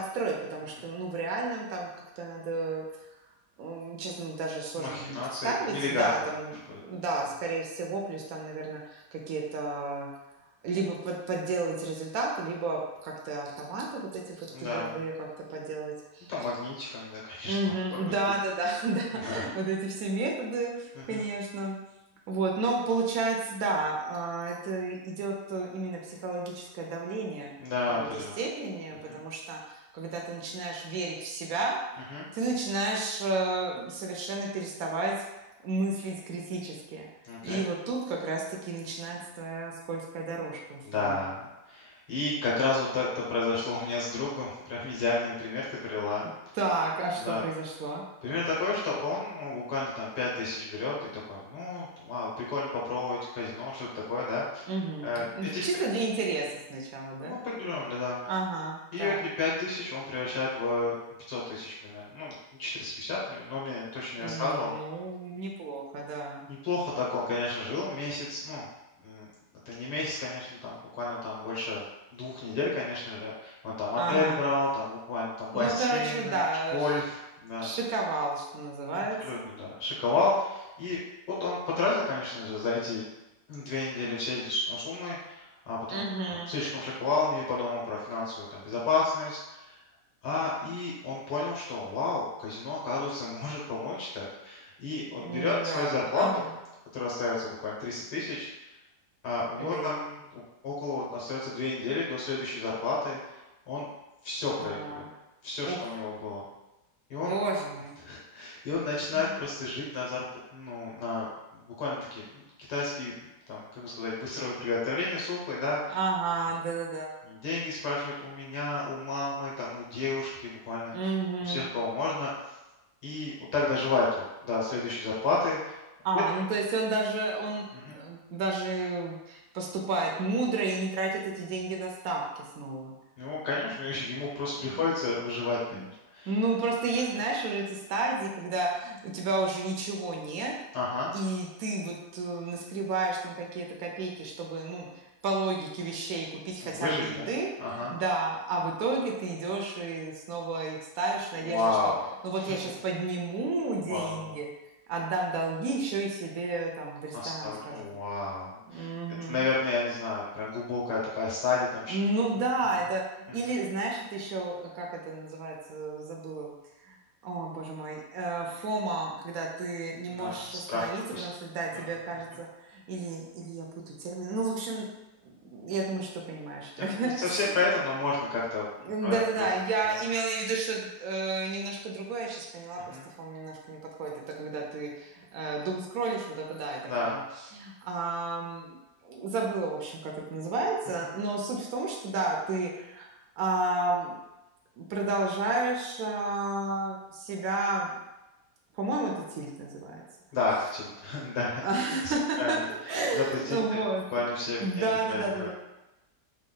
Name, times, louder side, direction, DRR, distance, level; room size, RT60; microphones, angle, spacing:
voice 1, 0.0-1.9 2.2-2.8 3.6-5.1 5.4-10.1 10.6-16.3 17.4-21.8 22.3-27.5 28.0-32.0 32.3-35.1 35.6-37.1 37.4-41.2 46.5-48.0 54.7-57.3 58.2-59.2 64.2-66.4 74.0-74.4 75.5-76.9 77.6-79.5 85.9-86.5 95.2-96.5 99.6-100.2 104.6-105.1 105.7-106.0 107.2-107.9 109.1-109.3 115.9-117.1 120.9-121.7 126.0-132.9 134.6-134.8 135.7-135.8 136.3-140.5 141.1-151.8 152.2-154.5 154.9-157.9 158.7-159.4 161.9-163.0 163.3-166.5 166.8-167.0 167.2-174.9 175.2-177.6 178.8-184.1 184.4-187.2 187.5-188.8 189.0-193.1 193.4-194.2 194.8-197.9 198.7-200.0 201.6-204.1 204.4-205.5, right 3 dB, 70° right, 0 dB, 1.0 m, -32 dB
voice 2, 4.8-6.1 6.7-6.8 14.5-15.0 16.3-17.8 18.0-18.1 19.2-19.5 20.9-21.2 27.6-28.4 29.1-29.2 32.1-32.3 37.2-37.6 40.8-46.2 47.2-47.4 48.2-54.7 55.0-55.6 57.2-58.3 58.9-61.0 61.3-62.3 62.6-64.7 66.5-68.6 69.0-69.3 69.7-71.8 72.1-76.4 76.7-77.7 79.2-81.0 81.3-83.0 83.5-86.0 86.3-89.8 90.2-96.5 96.9-98.7 99.2-100.0 100.3-103.2 103.7-103.9 104.2-105.0 105.4-106.4 107.1-107.3 108.0-110.2 110.5-111.3 111.5-112.4 112.7-113.1 113.5-116.0 117.3-120.9 121.4-122.3 123.0-125.8 126.3-126.4 127.7-128.0 133.2-136.3 140.7-141.1 146.6-147.3 147.6-147.9 151.4-152.0 152.4-152.6 153.8-154.4 157.1-158.9 159.3-161.9 170.1-171.2 171.7-171.9 176.8-178.7 179.0-179.5 182.9-183.0 186.8-187.2 200.3-201.6 202.0-202.5 203.1-203.8 204.1-205.5, left 3 dB, 85° left, -5 dB, 1.5 m, -31 dB
3.5 x 2.2 x 3.8 m, 0.98 s
omnidirectional pair, 1.7 m